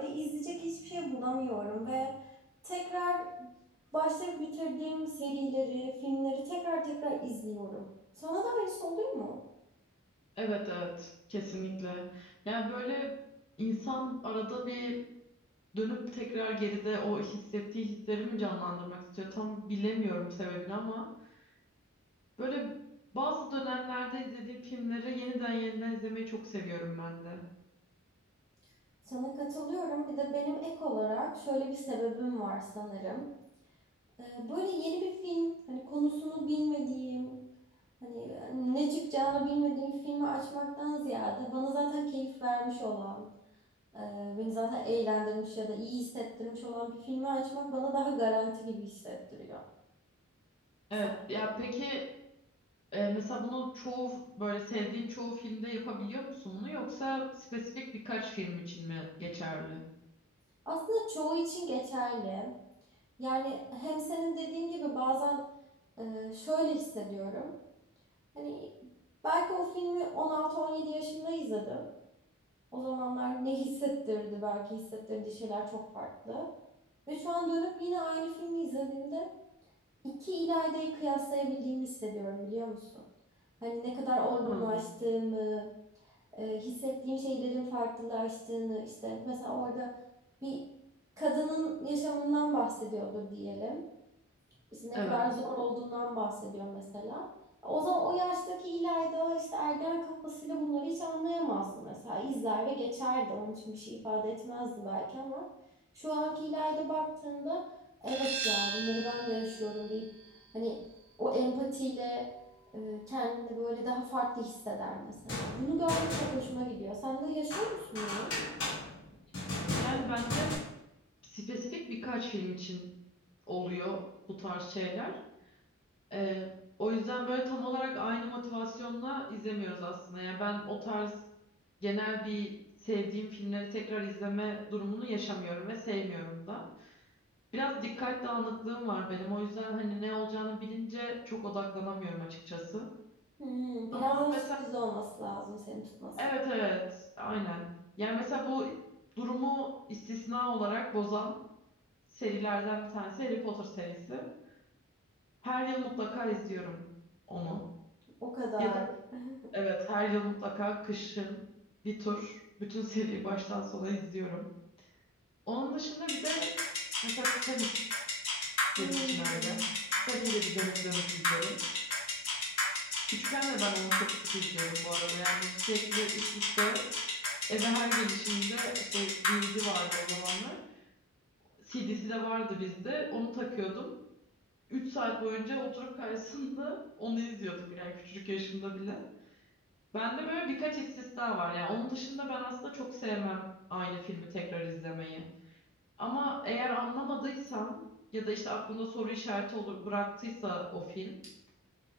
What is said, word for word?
İzleyecek hiçbir şey bulamıyorum ve tekrar başlayıp bitirdiğim serileri, filmleri tekrar tekrar izliyorum. Sana da aynısı oluyor mu? Evet, evet, kesinlikle. Yani böyle insan arada bir dönüp tekrar geride o hissettiği hisleri mi canlandırmak istiyor? Tam bilemiyorum sebebini ama böyle bazı dönemlerde izlediğim filmleri yeniden yeniden izlemeyi çok seviyorum ben de. Sana katılıyorum. Bir de benim ek olarak şöyle bir sebebim var sanırım. Ee, Böyle yeni bir film, hani konusunu bilmediğim, hani e, ne çıkacağını bilmediğim filmi açmaktan ziyade bana zaten keyif vermiş olan, e, beni zaten eğlendirmiş ya da iyi hissettirmiş olan bir filmi açmak bana daha garanti gibi hissettiriyor. Evet, Sen- ya peki e, mesela bunu çoğu böyle sevdiğin çoğu filmde yapabiliyor musun bunu yoksa spesifik birkaç film için mi geçerli? Aslında çoğu için geçerli. Yani hem senin dediğin gibi bazen e, şöyle hissediyorum. Hani belki o filmi on altı on yedi yaşında izledim. O zamanlar ne hissettirdi, belki hissettirdiği şeyler çok farklı. Ve şu an dönüp yine aynı filmi izlediğimde iki İlayda'yı kıyaslayabildiğimi hissediyorum, biliyor musun? Hani ne kadar Hmm. olgunlaştığımı, e, hissettiğim şeylerin farklılaştığını, işte mesela orada bir kadının yaşamından bahsediyordur diyelim. İşte ne kadar Evet. zor olduğundan bahsediyor mesela. O zaman o yaştaki İlayda işte ergen kafasıyla bunları hiç anlayamazdı mesela. İzler ve geçerdi. Onun için bir şey ifade etmezdi belki ama şu anki İlayda baktığında evet ya bunları ben de yaşıyorum deyip hani o empatiyle e, kendini böyle daha farklı hisseder mesela. Bunu görmek çok hoşuma gidiyor. Sen de yaşıyor musun bunu? Yani bende spesifik birkaç film için oluyor bu tarz şeyler. Ee, o yüzden böyle tam olarak aynı motivasyonla izlemiyoruz aslında. Yani ben o tarz genel bir sevdiğim filmleri tekrar izleme durumunu yaşamıyorum ve sevmiyorum da. Biraz dikkat dağınıklığım var benim. O yüzden hani ne olacağını bilince çok odaklanamıyorum açıkçası. Hmm, Ama biraz mesela sürpriz olması lazım seni tutması. evet, evet, aynen. Yani mesela bu durumu istisna olarak bozan serilerden bir tanesi Harry Potter serisi. Her yıl mutlaka izliyorum onu. O Ya da kadar. evet, her yıl mutlaka kışın bir tur bütün seriyi baştan sona izliyorum. Onun dışında bir de mesela Titanic benim için öyle. Hmm. Titanic'i de bir dönüp dönüp izlerim. Küçükken de ben onu çok sık izliyordum bu arada. Yani sürekli üst üste eve her gelişimde işte D V D vardı o zamanlar. C D'si de vardı bizde. Onu takıyordum. Üç saat boyunca oturup karşısında onu izliyordum yani küçücük yaşımda bile. Bende böyle birkaç istisna var. Yani onun dışında ben aslında çok sevmem aynı filmi tekrar izlemeyi. Ama eğer anlamadıysam ya da işte aklımda soru işareti olur bıraktıysa o film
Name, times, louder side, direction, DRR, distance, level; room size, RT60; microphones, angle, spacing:
voice 1, 0.0-2.1 2.6-3.5 3.9-7.9 8.2-9.4 29.1-33.3 34.2-37.4 38.0-43.3 43.9-49.6 60.7-62.5 63.2-65.4 66.0-67.5 68.3-68.6 69.2-71.8 72.7-76.5 77.1-79.3 80.0-82.9 83.6-85.7 86.4-89.9 90.4-90.6 91.2-93.8 94.8-97.2 97.6-105.5 105.9-107.6 108.0-110.1 110.5-110.8 111.2-112.3 112.7-118.3 143.4-146.1 158.2-159.4 168.8-169.8, right 1 dB, 15° right, -6 dB, 0.6 m, -35 dB
voice 2, 10.4-13.2 13.6-15.0 15.7-21.1 22.4-22.8 23.1-27.4 50.9-52.0 52.9-59.8 84.3-84.9 94.9-95.2 119.8-120.6 121.3-122.9 123.5-125.2 126.1-131.1 131.8-132.6 132.8-136.9 137.5-142.9 143.9-144.4 146.2-147.7 148.0-148.8 149.2-151.4 152.1-154.3 155.4-156.9 157.3-157.6 158.6-158.8 159.5-161.4 161.8-162.4 162.7-164.4 165.5-166.6 167.0-167.9 168.8-169.6 170.0-171.6 173.1-176.8 177.5-180.6 181.7-183.9 184.7-189.0 189.9-195.3 196.0-201.2, equal, 25° left, -3 dB, 0.6 m, -36 dB
sound 1, 108.1-113.5, right 6 dB, 60° right, 0.4 m, -40 dB
sound 2, 115.2-116.8 117.5-120.6, left 1 dB, 55° left, 1.1 m, -36 dB
sound 3, 166.1-180.3, left 3 dB, 80° left, 1.0 m, -32 dB
4.2 x 2.2 x 3.4 m, 0.82 s
head